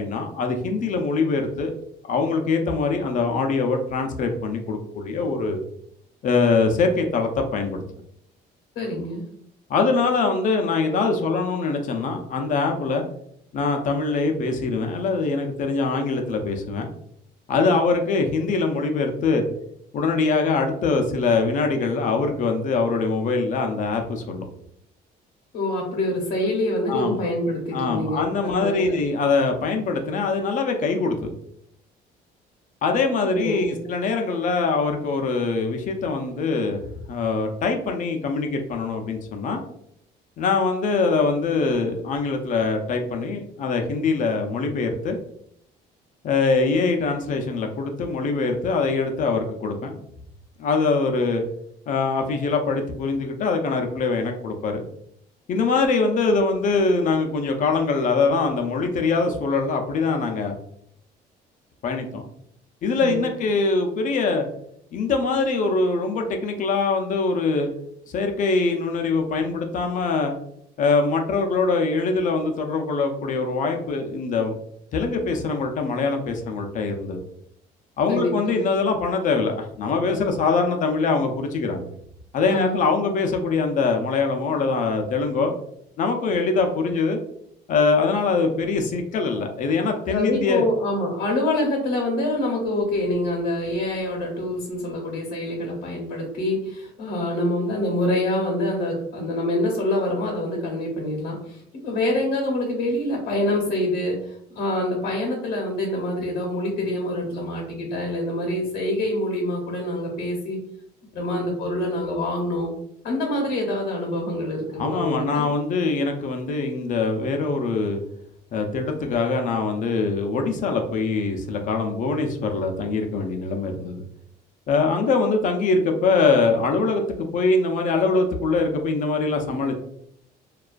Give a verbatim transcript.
அப்படின்னா, அது ஹிந்தியில மொழிபெயர்த்து அவங்களுக்கு ஏத்த மாரி அந்த ஆடியோவ டிரான்ஸ்கிரைப் பண்ணி குடுக்கக்கூடிய ஒரு அ செயற்கை தளத்த பயன்படுத்துறேன். சரிங்க. அதனால வந்து நான் ஏதாவது சொல்லணும்னு நெனச்சேன்னா, அந்த ஆப்ல நான் தமிழ்லயே பேசிருவேன். அல்லது எனக்கு தெரிஞ்ச ஆங்கிலத்தில பேசுவேன். அது அவருக்கு ஹிந்தியில மொழிபெயர்த்து உடனடியாக அடுத்த சில வினாடிகள்ல அவருக்கு வந்து அவருடைய மொபைல்ல அந்த ஆப் சொல்லும். ஓ! அப்படி ஒரு செயலிய வந்து நீங்க ஆமா, பயன்படுத்திட்டு ஆமா. இருந்தீங்க. அந்த மாதிரி பரவால்ல. அத பயன்படுத்தினேன். அது நல்லாவே கை குடுத்தது. அதே மாதிரி ஓ! சில நேரங்கள்ல அவருக்கு ஒரு விஷயத்த வந்து அ டைப் பண்ணி கம்யூனிகேட் பண்ணணும் அப்படின்னு சொன்னா, நான் வந்து அத வந்து ஆங்கிலத்தில டைப் பண்ணி, அத ஹிந்தியில மொழிபெயர்த்து, அ ஏஐ டிரான்ஸ்லேஷன்ல குடுத்து மொழிபெயர்த்து, அதை எடுத்து அவருக்கு குடுப்பேன். அத ஒரு அ அஃபிஷியலா படித்து புரிந்துகிட்டு, அதுக்கான ரிப்ளேவ எனக்கு குடுப்பாரு. இந்த மாதிரி வந்து இத வந்து நாங்க கொஞ்சம் காலங்கள் அததான் அந்த மொழி தெரியாத சூழல்ல அப்படிதான் நாங்க பயணித்தோம். இதுல ம். எனக்கு பெரிய இந்த மாதிரி ஒரு ரொம்ப டெக்னிக்கலா வந்து ஒரு செயற்கை நுண்ணறிவ பயன்படுத்தாம, அ மற்றவர்களோட எளிதில வந்து தொடர்பு கொள்ளக்கூடிய ஒரு வாய்ப்பு இந்த தெலுங்கு பேசுறவங்கள்ட்ட, மலையாளம் பேசுறவங்கள்ட்ட இருந்தது. அவங்களுக்கு சரிங்க. வந்து இந்த இதெல்லாம் பண்ண தேவையில்ல. நம்ம பேசுற சாதாரண தமிழே அவங்க புரிஞ்சுக்கிறாங்க. அதே நேரத்தில அவங்க பேசக்கூடிய அந்த மலையாளமோ அல்லது அ தெலுங்கோ நமக்கும் எளிதா புரிஞ்சது. அ அதனால அது பெரிய சிக்கல் இல்ல. இது ஏன்னா தென்னிந்திய கண்டிப்பா ஆமா. அலுவலகத்துல வந்து நமக்கு ஓகே. நீங்க அந்த ஏஐயோட டூல்ஸ்ன்னு சொல்லக்கூடிய செயலிகள பயன்படுத்தி, அ நம்ம வந்து அந்த முறையா வந்து அந்த அந்த நம்ம என்ன சொல்ல வரோமோ, அத வந்து கன்வே பண்ணிர்லாம். இப்ப வேற எங்கேயாவது உங்களுக்கு வெளியில பயணம் செய்து, அ அந்த பயணத்துல வந்து இந்த மாதிரி ஏதாவது மொழி தெரியாம ஒரு இடத்துல மாட்டிக்கிட்டேன், இல்ல இந்த மாரி செய்கை மூலியமா கூட நாங்க பேசி, அப்புறமா அந்த பொருள நாங்க வாங்குனோம். அந்த மாதிரி ஏதாவது அனுபவங்கள் இருக்குங்களா ஆமாமா. உங்களுக்கு? நான் வந்து எனக்கு வந்து இந்த வேற ஒரு அ திட்டத்துக்காக நான் வந்து ஒடிசால போய் சில காலம் புவனேஸ்வர்ல தங்கியிருக்க வேண்டிய நிலைமை இருந்தது. அ அங்க வந்து தங்கி இருக்கப்ப அலுவலகத்துக்கு போய் இந்த மாரி அலுவலகத்துக்குள்ள இருக்கப்ப இந்த மாரிலாம் சமாளி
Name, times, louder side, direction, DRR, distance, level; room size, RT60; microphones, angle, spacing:
voice 1, 0.0-1.7 2.1-5.6 6.2-7.8 9.7-13.0 13.5-16.9 17.5-19.4 19.9-24.5 26.9-27.2 27.7-31.3 32.8-36.8 37.1-39.6 40.4-45.2 46.2-50.0 50.6-51.4 51.9-54.8 55.5-60.5 61.8-62.2 62.8-64.4 64.9-67.7 68.1-70.3 70.8-74.6 74.9-77.2 78.0-81.9 82.3-85.5 86.0-87.2 87.7-90.6 114.8-118.0 118.5-124.0 124.7-129.7, left 4 dB, 50° left, 3 dB, 0.4 m, -23 dB
voice 2, 8.8-9.2 25.5-28.9 33.3-33.8 63.0-63.1 78.1-78.6 82.5-82.8 90.1-110.6 111.1-112.7 113.0-115.5, left 1 dB, 75° left, -1 dB, 0.8 m, -26 dB
2.3 x 2.2 x 2.4 m, 0.70 s
cardioid pair, 110°, 17 cm